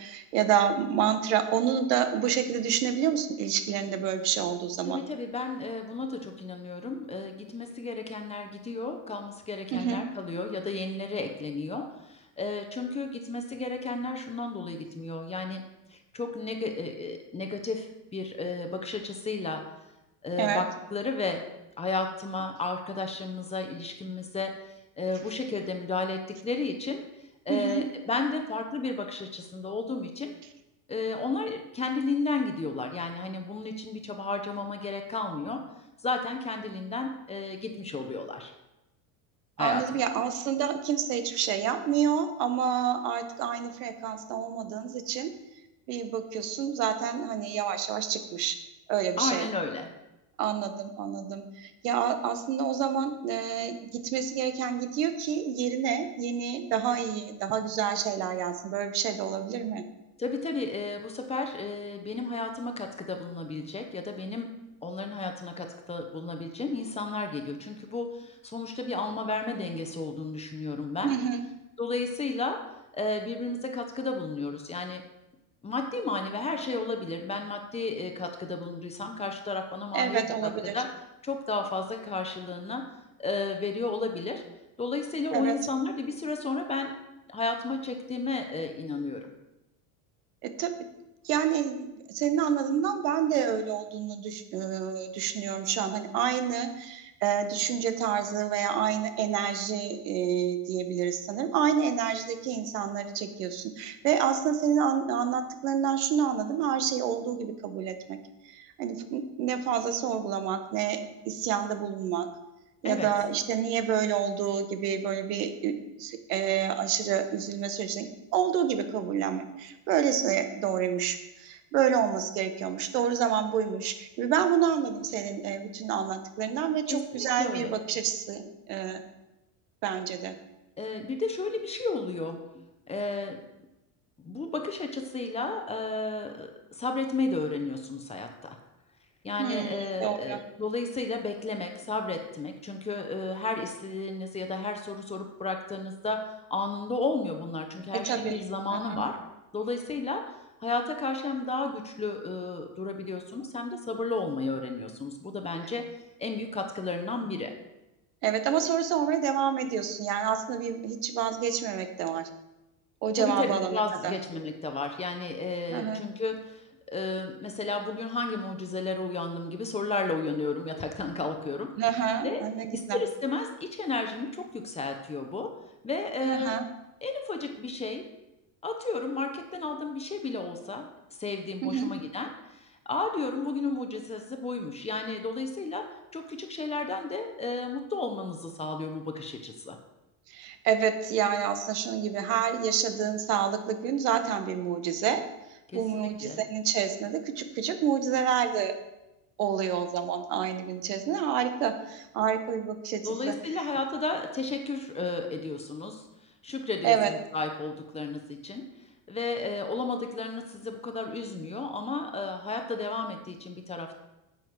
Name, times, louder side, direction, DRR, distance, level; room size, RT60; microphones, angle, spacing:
voice 1, 0.0-5.0 9.7-10.0 20.4-20.6 27.5-27.8 39.6-45.3 45.9-48.6 48.9-49.5 50.4-59.8 71.0-71.4 79.9-80.8 85.3-85.6 90.4-90.7 91.2-108.2 108.4-111.0 111.2-112.3 112.8-115.7 116.0-129.0 129.8-130.4 139.4-140.4 148.0-148.4 148.7-149.0 158.2-162.3 163.0-164.2 165.7-166.0 171.8-173.0 176.2-176.7 181.6-181.9 190.3-195.2 195.5-198.7 199.4-203.3 206.8-207.1, right 9 dB, 90° right, 8 dB, 1.4 m, -28 dB
voice 2, 4.9-15.6 15.9-19.6 20.2-21.4 21.8-24.5 25.0-27.0 27.5-30.3 30.9-35.6 36.0-38.5 39.6-40.0 49.2-49.9 60.2-64.5 64.8-71.1 71.8-72.6 72.9-75.0 75.6-80.3 80.7-80.9 81.2-82.8 83.2-84.4 84.8-86.9 87.3-89.3 112.8-113.1 126.9-127.8 130.8-132.4 132.9-133.4 134.2-138.5 139.2-149.2 149.5-150.3 150.6-155.8 156.2-157.5 163.2-171.7 172.2-172.4 172.7-175.5 175.8-176.6 177.0-178.0 178.6-180.9 181.2-185.8 186.1-189.8 195.7-196.4 203.0-206.0 206.4-208.6 209.1-214.0, left 3 dB, 15° left, 6 dB, 0.8 m, -33 dB
10.0 x 7.8 x 4.7 m, 0.95 s
cardioid pair, 150°, 46 cm